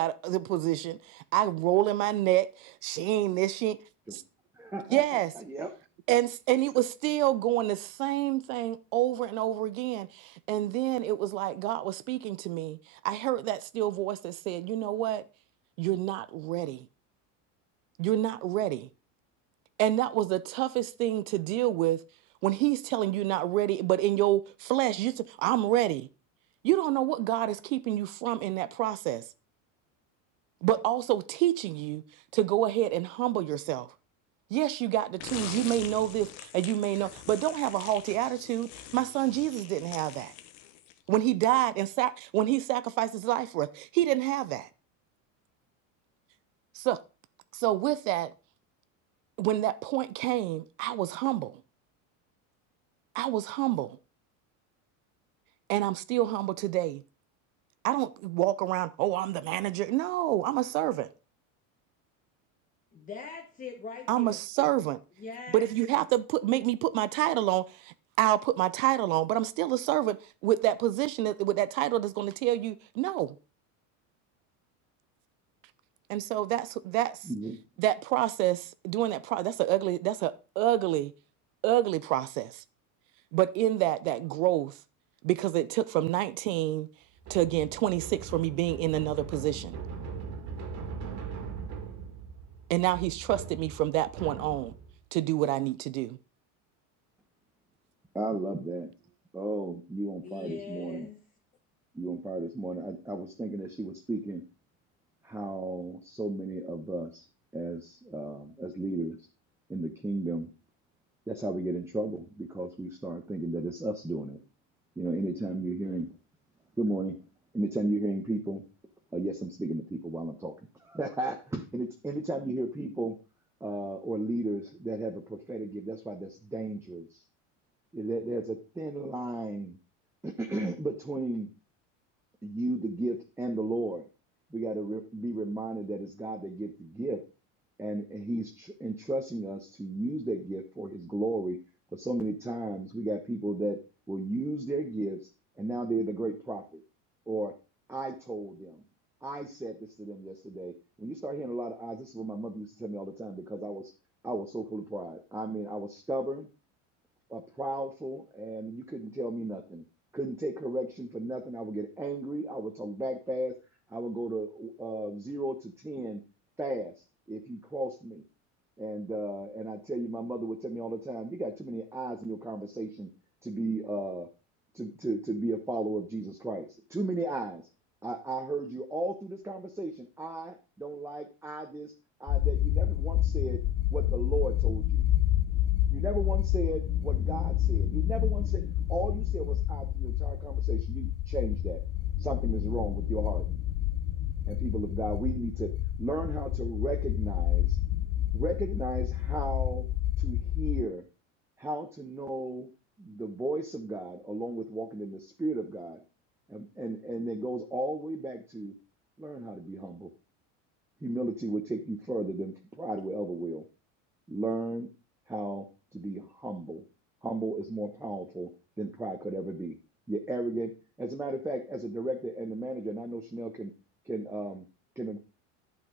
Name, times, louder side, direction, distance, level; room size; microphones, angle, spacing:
voice 1, 0.0-3.8 4.1-4.2 4.9-5.3 6.1-15.2 15.8-16.9 18.0-18.9 19.8-22.0 22.4-26.1 26.6-29.2 30.6-32.0 32.3-33.9 34.5-40.3 41.1-44.7 46.7-47.0 47.5-48.3 49.4-51.5 53.1-54.0 55.7-57.0 57.8-61.1 64.1-65.0 65.5-73.3 76.1-77.2 77.8-81.1 81.6-82.6 83.3-84.7 85.2-86.9 87.3-89.8 92.7-94.7 95.1-96.2, right 15 dB, 85° right, 0.6 m, -28 dB
voice 2, 4.5-5.0 5.3-5.7 77.2-77.6 98.1-98.9 99.3-101.1 101.9-104.4 105.2-107.2 107.5-109.2 109.7-110.5 111.3-114.4 115.0-116.1 116.8-117.2 117.5-118.6 119.1-120.5 120.8-123.1 123.6-127.2 127.9-129.8 130.2-131.5 132.4-134.0 134.5-137.2 137.8-141.6 141.9-143.8 144.1-145.3 145.6-146.8 147.3-147.5 147.9-148.8 149.2-150.7 151.0-153.9 154.2-156.5 157.3-159.8 160.1-163.5 163.9-166.2 166.6-166.9 167.3-168.2 168.8-173.1 173.4-174.3 174.7-177.7 178.0-181.9 182.2-183.6 183.9-185.0 185.9-188.6 188.9-191.8 192.2-193.4 194.5-195.7 196.0-197.8 198.3-199.9 200.2-201.0 201.6-202.7 203.0-206.0 206.5-208.7 209.2-210.1 211.0-213.6 214.3-214.9 215.3-215.6 215.9-216.8 217.2-218.5 218.8-219.8 220.1-220.7 221.0-223.7 224.0-224.6 225.0-225.2, right 2 dB, 5° right, 1.0 m, -34 dB
sound 1, 35.2-41.1, left 12 dB, 65° left, 1.3 m, -43 dB
voice 3, 62.9-64.4 65.2-65.7 100.2-101.2, left 5 dB, 20° left, 1.1 m, -41 dB
sound 2, 87.2-95.0, right 5 dB, 50° right, 2.3 m, -40 dB
sound 3, 182.3-200.8, left 12 dB, 40° left, 0.8 m, -29 dB
11.0 x 6.1 x 3.9 m
supercardioid pair, 130°, 38 cm